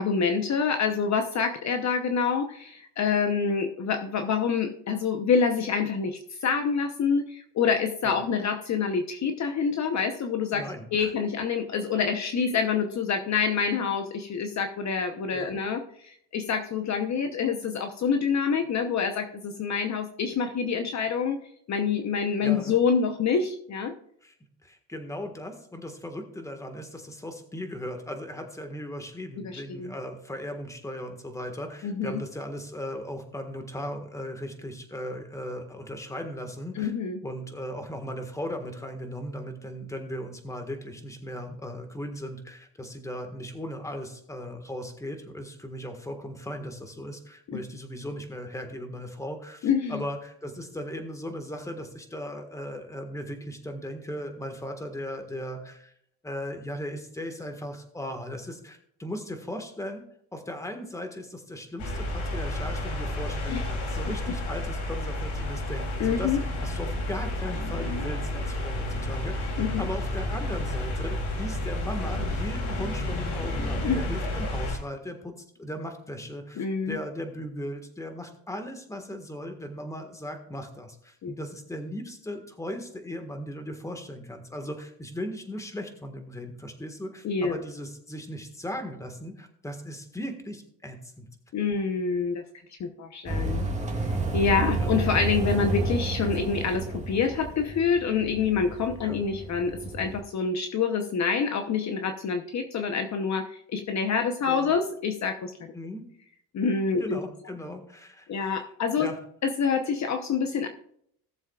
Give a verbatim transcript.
Argumente? Also, was sagt er da genau? Ähm, wa wa warum also, will er sich einfach nichts sagen lassen oder ist da auch Ja. 'ne Rationalität dahinter, weißt du, wo du sagst: Nein. „Okay, kann ich annehmen“, also oder er schließt einfach nur zu, sagt: „Nein, mein Haus, ich ich sage, wo der wo der Ja. ne? Ich sage, wo's langgeht.“ Ist das auch so 'ne Dynamik, ne, wo er sagt: „Das ist mein Haus, ich mache hier die Entscheidung, mein j mein mein Ja. Sohn noch nicht“, ja? Genau das und das Verrückte daran ist, dass das Haus mir gehört. Also, er hat's ja mir überschrieben wegen, Überschrieben. äh, Vererbungssteuer und so weiter. Wir haben Mhm. das ja alles, äh, auch beim Notar, äh, rechtlich, äh, äh, unterschreiben lassen Mhm. und, äh, auch noch meine Frau da mit reingenommen, damit, wenn wenn wir uns mal wirklich nicht mehr, äh, grün sind, dass sie da nicht ohne alles, äh, rausgeht. Ist für mich auch vollkommen fein, dass das so ist, weil ich die sowieso nicht mehr hergebe, meine Frau. Aber das ist dann eben so 'ne Sache, dass ich da, äh, äh, mir wirklich dann denke, mein Vater, der der, äh, ja, der ist der ist einfach oh, das ist du musst dir vorstellen, auf der einen Seite ist das der schlimmste Patriarchat, den du dir vorstellen kannst. So richtig altes konservatives Denken. So das, Mhm. was du auf gar keinen Fall willst als Frau heutzutage. Mhm. Aber auf der anderen Seite liest der Mama jeden Wunsch von den Augen ab. Der hilft im Haushalt, der putzt, der macht Wäsche, Mhm. der der bügelt, der macht alles, was er soll, wenn Mama sagt: „Mach das.“ Und das ist der liebste, treueste Ehemann, den du dir vorstellen kannst. Also, ich will nicht nur schlecht von dem reden, verstehst du? Ja. Aber dieses sich nichts sagen lassen, das ist wirklich ätzend. Hm, das kann ich mir vorstellen. Ja, und vor allen Dingen, wenn man wirklich schon irgendwie alles probiert hat gefühlt und irgendwie man kommt an Ja. ihn nicht ran. Es ist einfach so 'n stures Nein, auch nicht in Rationalität, sondern einfach nur: „Ich bin der Herr des Ja. Hauses, ich sage, wo's langgeht.“ Mhm. Hm, Genau, interessant. genau. Ja, also, Ja. es hört sich auch so 'n bisschen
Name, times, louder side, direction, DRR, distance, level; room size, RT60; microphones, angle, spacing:
voice 1, 0.0-10.7 10.9-21.4 21.7-23.9 29.4-29.9 31.8-32.2 36.8-37.2 47.5-47.6 49.6-50.0 63.5-63.6 66.0-66.4 69.6-69.8 73.8-74.0 76.6-77.0 81.2-81.3 87.2-87.6 91.5-92.4 92.8-93.6 94.0-105.6 106.5-107.2 108.3-109.1 109.4-110.7, left 6 dB, 45° left, 6 dB, 0.9 m, -27 dB
voice 2, 10.5-11.1 15.3-15.5 22.4-22.8 24.2-24.3 24.6-36.9 37.2-55.9 56.2-60.0 60.3-69.5 69.8-75.3 75.6-91.2 94.8-94.9 99.0-99.2 104.5-104.7 105.7-106.0 107.0-108.6 109.0-109.2, equal, 10° left, 6 dB, 1.6 m, -37 dB
sound 1, 61.8-74.8, left 1 dB, 85° left, 3.3 m, -31 dB
sound 2, 93.3-100.2, right 2 dB, 20° right, 1.9 m, -31 dB
17.5 x 7.2 x 2.4 m, 0.68 s
cardioid pair, 115°, 39 cm